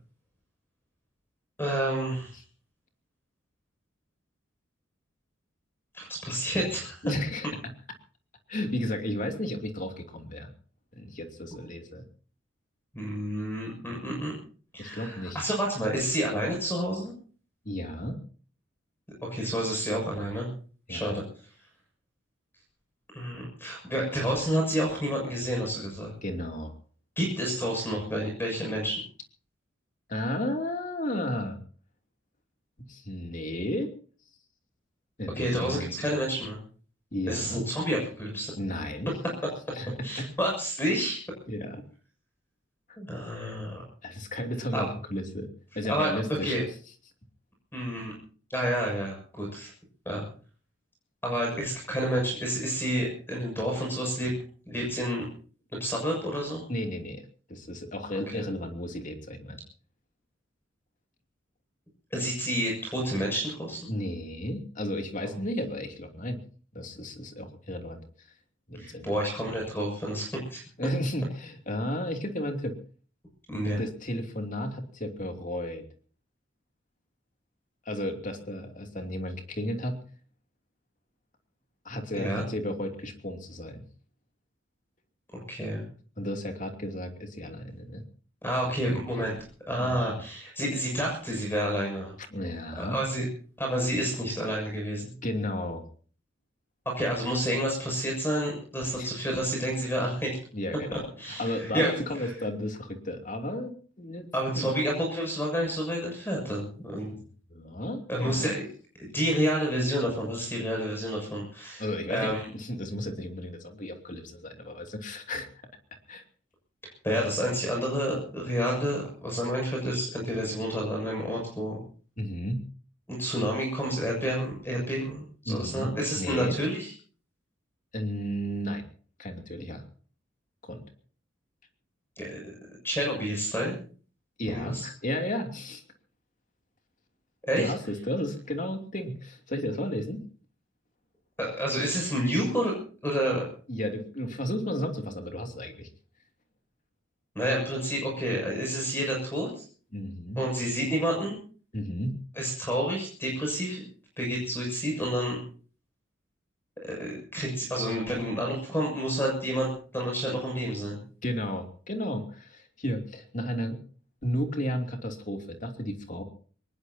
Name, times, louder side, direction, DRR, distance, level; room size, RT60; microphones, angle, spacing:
voice 1, 1.6-2.4 5.9-7.0 12.9-14.4 14.7-17.1 19.2-20.5 20.9-21.2 23.1-26.1 27.2-29.0 35.3-36.6 37.3-38.6 40.0-41.2 43.0-43.8 44.7-44.9 45.9-46.6 47.7-48.1 48.5-49.7 50.1-50.3 51.2-54.3 54.7-55.3 55.8-56.6 58.3-58.4 62.1-63.9 65.2-65.3 68.7-70.6 73.5-73.8 82.1-82.4 85.3-85.8 88.4-89.4 89.7-92.1 92.8-93.3 93.6-95.1 96.9-100.4 100.9-102.3 104.3-107.2 108.1-108.6 109.0-112.4 117.0-121.8 123.1-126.9 132.2-132.4 132.8-133.7 134.5-134.9 137.4-137.7 141.4-142.8 143.0-143.5 147.4-149.6 150.4-151.4 152.4-153.8 154.2-155.4 156.8-161.0, equal, 10° left, 0 dB, 7.0 m, -29 dB
voice 2, 7.0-7.5 8.5-10.5 10.9-12.0 14.8-15.4 17.6-18.2 20.9-21.0 26.2-26.7 30.1-31.6 32.8-33.9 35.2-36.1 37.1-37.6 38.6-39.1 39.7-40.3 41.5-41.8 43.3-43.6 44.0-45.5 45.7-46.6 56.7-57.2 57.5-59.6 63.9-66.4 66.7-68.3 68.7-69.1 70.8-72.8 73.8-75.8 77.8-80.0 81.8-83.8 86.2-88.0 88.6-89.0 89.8-89.9 92.3-93.0 95.2-95.8 99.0-99.1 100.5-104.3 104.5-104.7 107.5-108.6 111.8-115.5 116.1-116.2 122.2-122.6 125.5-126.6 127.9-128.9 129.2-129.8 130.6-130.8 134.4-135.8 137.6-140.2 143.7-145.9 149.9-150.4 151.7-152.2 161.2-163.8 164.2-166.2, left 1 dB, 40° left, 5 dB, 2.9 m, -33 dB
23.0 x 20.5 x 2.8 m, 0.41 s
head